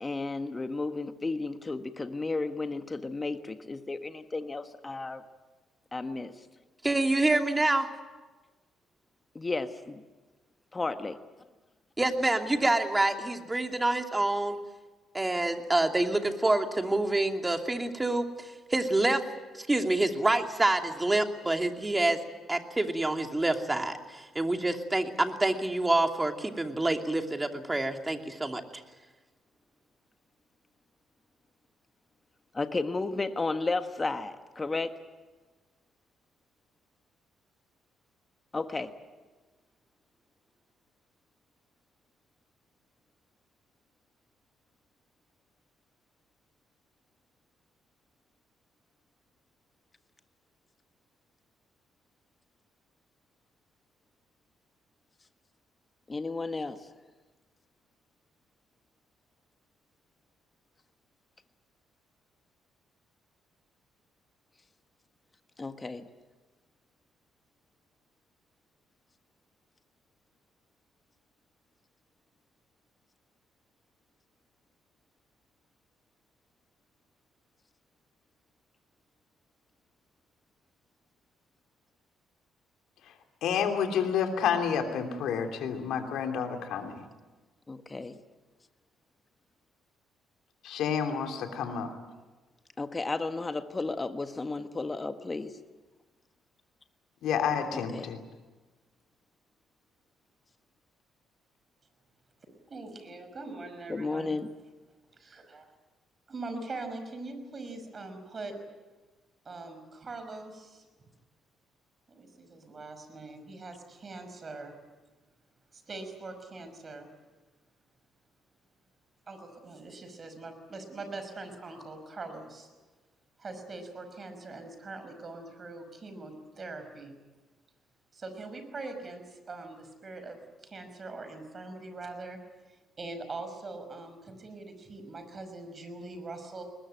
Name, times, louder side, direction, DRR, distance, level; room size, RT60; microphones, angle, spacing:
voice 1, 0.0-5.2 5.9-6.3 9.3-10.0 10.7-11.2 32.5-35.0 38.5-38.9 56.1-56.8 65.6-66.0 87.7-88.2 92.8-95.6 97.7-98.1 103.9-104.5, left 3 dB, 30° left, 9 dB, 1.5 m, -33 dB
voice 2, 6.8-7.9 12.0-14.6 15.1-19.2 19.6-22.2 22.5-28.6, right 2 dB, 20° right, 5 dB, 2.7 m, -27 dB
voice 3, 83.4-87.0 90.6-91.9 97.2-98.2, left 7 dB, 70° left, 5 dB, 2.9 m, -29 dB
voice 4, 102.7-104.3 105.1-105.7 106.3-108.6 109.5-110.8 112.1-114.8 115.7-117.1 119.3-122.7 123.4-127.2 128.1-132.4 132.7-136.6, right 3 dB, 40° right, 8 dB, 5.6 m, -42 dB
22.0 x 20.0 x 9.1 m, 1.2 s
hypercardioid pair, 50°, 0 cm